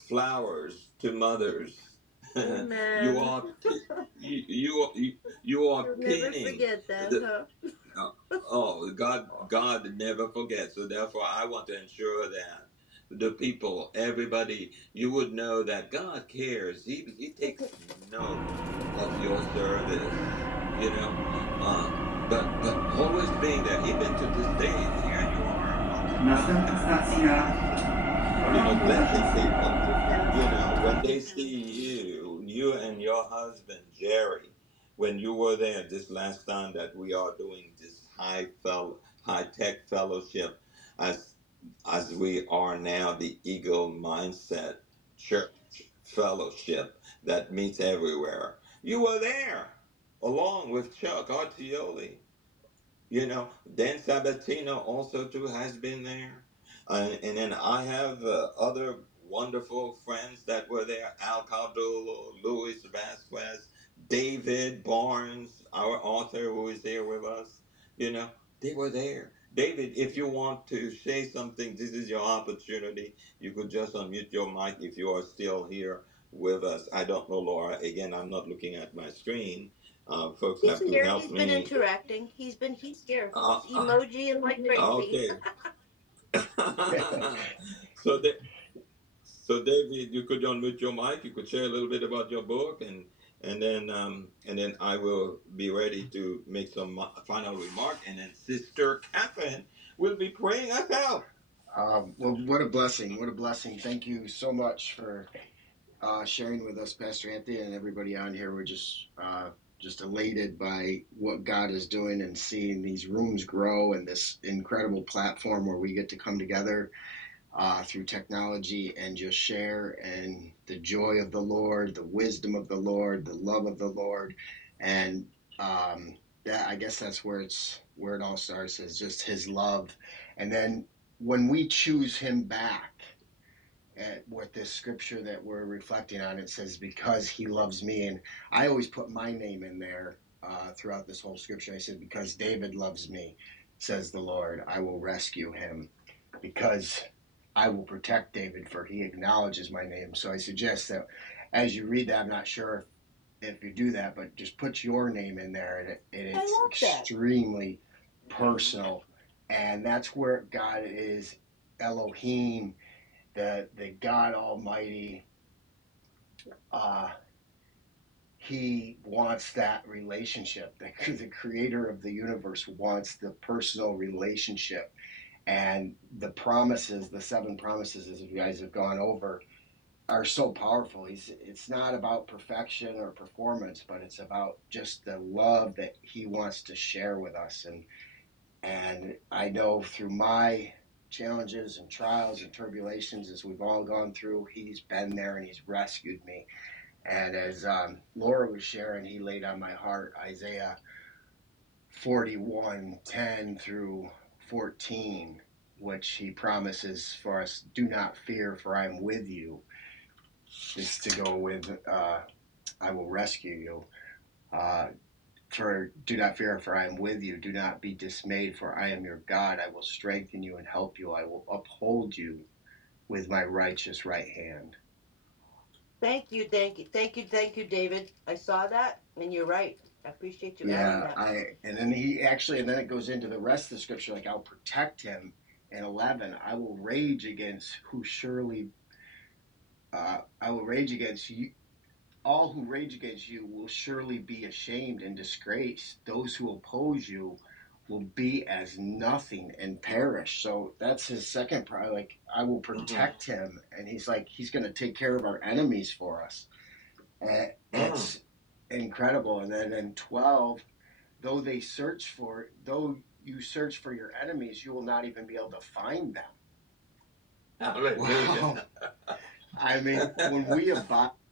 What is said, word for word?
flowers to mothers. Amen. you are you you you, you are You'll pinning. Never forget that, the, huh? Oh, God, God never forgets. So therefore, I want to ensure that the people, everybody, you would know that God cares. He He takes note of your service. You know, uh, but but always being there, even to this day, here you are. You know, blessing people. You know, when they see you, you and your husband Jerry, when you were there this last time that we are doing this high fel high tech fellowship, as as we are now the Eagle Mindset Church Fellowship that meets everywhere. You were there, along with Chuck Artioli. You know, Dan Sabatino also too has been there. Uh, and then I have uh, other wonderful friends that were there. Al Cardullo, Luis Vasquez, David Barnes, our author who is there with us. You know, they were there. David, if you want to say something, this is your opportunity. You could just unmute your mic if you are still here with us. I don't know, Laura. Again, I'm not looking at my screen. Uh, folks he's have to here. help he's me. He's been interacting. He's been, he's here. Uh, he's emoji and like crazy. Okay. so, they, so David, you could unmute your mic. You could share a little bit about your book, and and then um, and then I will be ready to make some final remark, and then Sister Catherine will be praying us out. Um, well, what a blessing! What a blessing! Thank you so much for uh, sharing with us, Pastor Anthony, and everybody on here. We're just uh, just elated by what God is doing and seeing these rooms grow and this incredible platform where we get to come together uh, through technology and just share, and the joy of the Lord, the wisdom of the Lord, the love of the Lord. And um, that, I guess that's where it's where it all starts, is just his love. And then when we choose him back, at what this scripture that we're reflecting on, it says, because he loves me. And I always put my name in there uh, throughout this whole scripture. I said, because David loves me, says the Lord, I will rescue him, because I will protect David, for he acknowledges my name. So I suggest that as you read that, I'm not sure if, if you do that, but just put your name in there, and, it, and it's extremely that. personal. And that's where God is Elohim, the the God Almighty. Uh, he wants that relationship. The, the creator of the universe wants the personal relationship. And the promises, the seven promises, as you guys have gone over, are so powerful. He's, it's not about perfection or performance, but it's about just the love that he wants to share with us. And and I know through my challenges and trials and tribulations, as we've all gone through, he's been there and he's rescued me. And as um, Laura was sharing, he laid on my heart Isaiah forty-one, ten through fourteen, which he promises for us, do not fear, for I am with you. Just to go with, uh, I will rescue you. Uh, For do not fear, for I am with you. Do not be dismayed, for I am your God. I will strengthen you and help you. I will uphold you with my righteous right hand. Thank you, thank you, thank you, thank you, David. I saw that, and you're right. I appreciate you adding that. Yeah, I and then he actually, and then it goes into the rest of the scripture, like I'll protect him in eleven. I will rage against who surely, uh, I will rage against you. All who rage against you will surely be ashamed and disgraced. Those who oppose you will be as nothing and perish. So that's his second part. Like, I will protect mm-hmm. him. And he's like, he's going to take care of our enemies for us. And it's mm. incredible. And then in twelve, though they search for, though you search for your enemies, you will not even be able to find them. Wow. I mean, when we abide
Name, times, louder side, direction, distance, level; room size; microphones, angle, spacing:
voice 1, 0.0-1.9 2.2-3.8 4.2-6.6 7.1-7.3 7.9-8.1 8.4-12.6 13.1-17.5 17.8-18.4 18.9-20.4 20.8-22.0 22.2-27.9 28.2-29.9 30.3-34.5 35.0-39.0 39.2-41.3 41.6-44.7 45.2-49.7 50.2-52.2 53.1-56.4 56.7-63.7 64.0-67.5 68.0-68.3 68.6-76.0 76.3-79.7 80.1-81.7 83.3-84.0 84.7-85.4 86.3-88.5 89.3-93.0 93.4-101.3 158.5-158.6 252.7-253.1 257.7-258.1 267.6-268.4 269.1-269.3 269.9-270.6, right 2 dB, 40° right, 0.7 m, -32 dB
voice 2, 2.4-3.3 3.6-4.4 5.8-8.0 8.3-8.4 17.4-17.7 29.6-30.7 31.7-31.9 80.6-83.3 83.7-85.1 85.4-85.5 156.3-157.0 158.3-158.4 226.0-229.7 230.0-231.1, left 4 dB, 60° left, 0.4 m, -30 dB
sound 1, 18.2-31.0, right 1 dB, 10° right, 0.3 m, -28 dB
voice 3, 86.9-87.5 101.7-105.5 106.0-109.5 109.8-125.3 125.6-126.2 126.4-130.8 131.2-133.1 134.0-140.1 140.4-146.1 146.6-147.1 147.5-152.8 153.4-157.8 158.3-159.0 159.5-161.3 161.8-163.0 163.3-165.2 166.4-167.2 168.4-179.4 180.1-188.2 188.6-190.8 191.1-201.1 201.9-205.4 205.8-210.0 210.5-212.3 212.8-214.2 214.5-215.0 215.5-222.8 223.1-224.7 230.6-235.3 235.7-238.7 239.0-239.3 239.9-241.5 242.2-256.8 257.2-258.2 258.7-260.6 261.2-266.3 267.9-268.6 269.2-269.3 269.6-271.1, right 2 dB, 65° right, 0.9 m, -32 dB
2.3 x 2.1 x 2.6 m
head